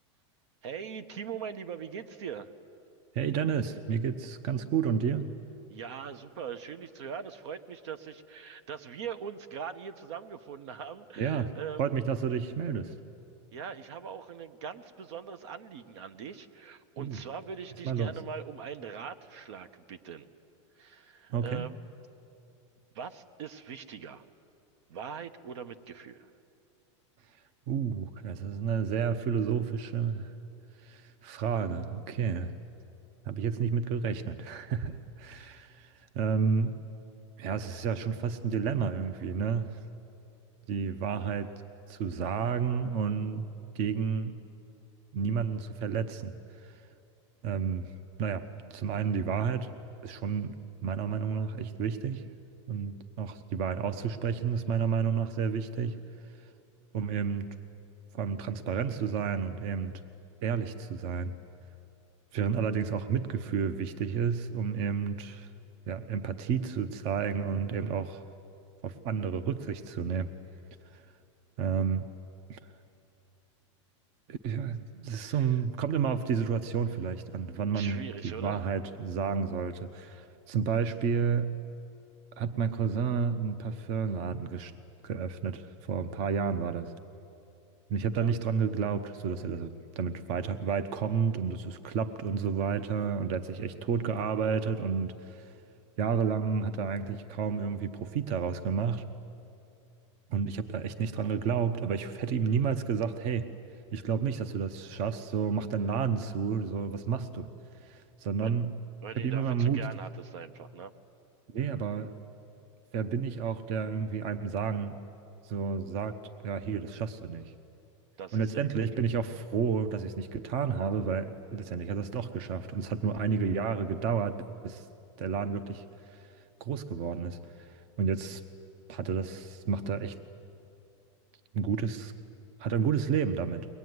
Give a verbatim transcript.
Hey Timo, mein Lieber, wie geht's dir? Hey Dennis, mir geht's ganz gut und dir? Ja, super, schön dich zu hören. Es freut mich, dass ich, dass wir uns gerade hier zusammengefunden haben. Ja, freut mich, Ähm, dass du dich meldest. ja, ich habe auch ein ganz besonderes Anliegen an dich. Und Uh, zwar würde ich Schieß dich mal gerne los. mal um einen Ratschlag bitten. Okay. Ähm, Was ist wichtiger? Wahrheit oder Mitgefühl? Uh, das ist eine sehr philosophische Frage. Okay. Habe ich jetzt nicht mit gerechnet. Ähm, ja, es ist ja schon fast ein Dilemma irgendwie, ne? Die Wahrheit zu sagen und gegen niemanden zu verletzen. Ähm, naja, zum einen die Wahrheit ist schon meiner Meinung nach echt wichtig und auch die Wahrheit auszusprechen ist meiner Meinung nach sehr wichtig, um eben vor allem transparent zu sein und eben ehrlich zu sein. Während allerdings auch Mitgefühl wichtig ist, um eben ja, Empathie zu zeigen und eben auch auf andere Rücksicht zu nehmen. Ähm, ja, das ist so ein, kommt immer auf die Situation vielleicht an, wann man Schwierig, die oder? Wahrheit sagen sollte. Zum Beispiel hat mein Cousin einen Parfümladen ges- geöffnet. Vor ein paar Jahren war das. Und ich habe da nicht dran geglaubt, so dass er damit weiter, weit kommt und dass es klappt und so weiter. Und er hat sich echt tot gearbeitet und jahrelang hat er eigentlich kaum irgendwie Profit daraus gemacht. Und ich habe da echt nicht dran geglaubt, aber ich hätte ihm niemals gesagt, hey, ich glaube nicht, dass du das schaffst, so mach deinen Laden zu, so was machst du? Weil, Sondern weil ich du habe ihn ihm immer dafür zu Mut, gern hattest einfach, ne? nee, aber wer bin ich auch, der irgendwie einem sagen, so sagt, ja, hier, das schaffst du nicht. Das Und ist sehr letztendlich bin ich auch froh, dass ich es nicht getan habe, weil letztendlich hat er es doch geschafft. Und es hat nur einige Jahre gedauert, bis der Laden wirklich groß geworden ist. Und jetzt hat er das, macht er echt ein gutes, hat er ein gutes Leben damit.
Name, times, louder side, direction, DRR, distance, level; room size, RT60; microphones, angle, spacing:
voice 1, 0.6-2.5 5.7-11.9 13.5-20.3 20.8-21.8 22.9-24.2 24.9-26.3 35.4-35.7 75.3-75.5 77.7-78.7 88.1-88.3 108.4-108.5 109.0-110.9 118.2-118.8 127.6-127.7, right 7 dB, 65° right, 11 dB, 1.1 m, -41 dB
voice 2, 3.1-5.3 11.2-11.5 11.8-12.9 17.0-17.2 17.8-18.1 21.3-21.7 27.7-30.3 30.8-32.5 33.2-36.8 37.4-39.8 40.7-41.5 41.9-43.5 43.7-44.4 45.1-46.3 46.6-46.7 47.4-47.9 48.2-49.7 50.0-50.5 50.8-52.2 52.7-56.0 56.9-57.5 58.1-59.9 60.4-61.3 62.3-65.5 65.9-68.2 68.8-70.3 70.9-71.0 71.6-72.1 72.5-72.6 74.3-78.0 78.2-81.6 82.4-84.7 85.0-86.9 87.9-95.5 96.0-99.1 100.3-103.5 103.9-107.5 107.8-108.7 109.2-109.8 111.5-112.1 112.9-115.0 115.4-117.5 118.3-124.4 124.6-124.9 125.2-126.2 126.6-127.4 128.0-128.4 128.9-130.1 131.5-132.1 132.6-133.7, right 6 dB, 40° right, 11 dB, 0.9 m, -31 dB
22.5 x 20.0 x 9.5 m, 2.6 s
supercardioid pair, 155°, 16 cm